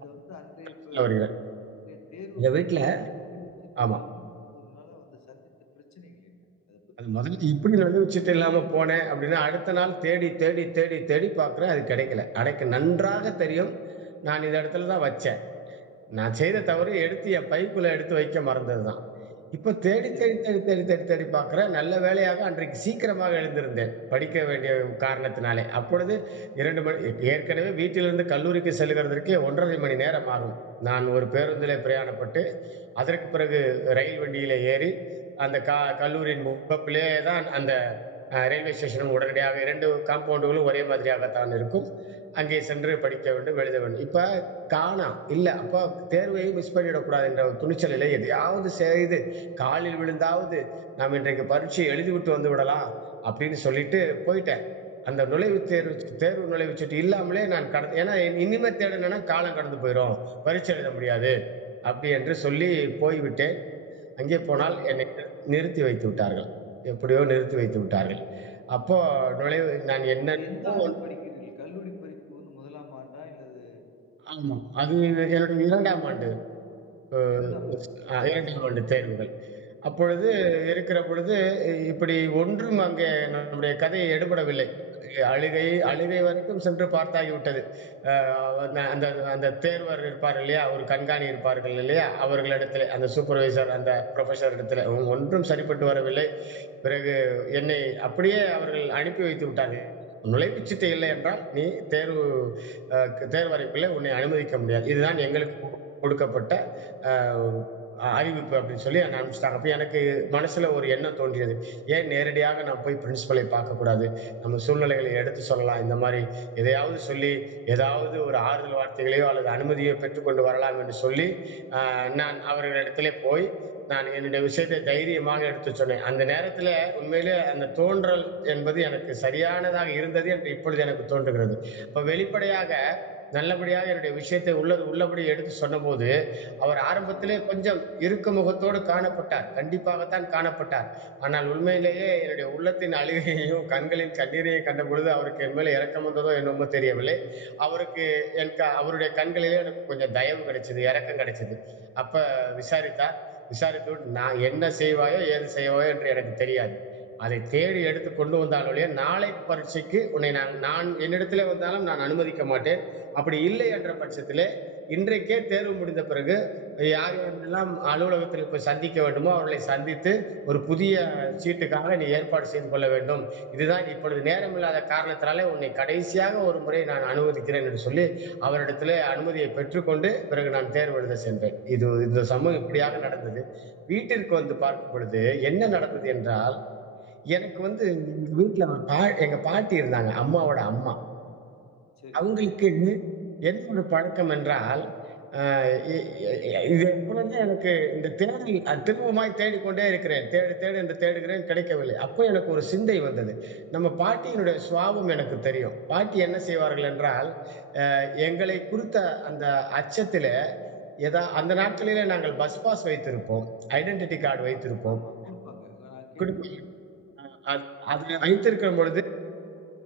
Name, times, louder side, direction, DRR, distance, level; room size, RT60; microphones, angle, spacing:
voice 1, 0.0-1.3 1.8-3.0 3.3-3.5 3.8-5.4 5.8-6.4 6.7-7.3 13.2-13.3 20.1-20.4 55.8-56.0 64.7-64.9 70.3-73.8 77.3-78.6 78.9-79.2 80.2-80.5 137.1-137.4 182.5-183.1 192.0-192.3 214.5-216.4, left 4 dB, 60° left, 7 dB, 1.0 m, -43 dB
voice 2, 0.9-1.3 2.4-3.1 3.8-4.0 7.0-13.7 14.2-15.4 16.1-19.0 19.5-30.5 30.8-32.5 33.0-35.0 35.4-38.0 38.3-41.9 42.3-44.4 44.7-50.7 51.0-52.9 53.2-54.6 55.1-60.2 60.4-61.4 61.8-63.6 64.2-66.4 66.8-70.4 70.6-70.9 74.3-76.4 77.1-77.8 78.1-79.3 79.8-84.7 85.0-99.9 100.2-105.7 106.0-107.7 107.9-123.5 123.9-133.0 133.3-140.9 141.2-151.6 152.0-153.1 153.5-156.8 157.2-162.8 163.1-164.6 164.9-166.5 166.8-183.4 183.9-186.6 187.3-191.0 192.1-193.0 193.4-194.9 195.3-210.5 211.0-215.0 216.2-216.5 217.2-219.0, right 7 dB, 40° right, 14 dB, 0.4 m, -25 dB
12.5 x 8.9 x 3.1 m, 2.7 s
supercardioid pair, 45°, 31 cm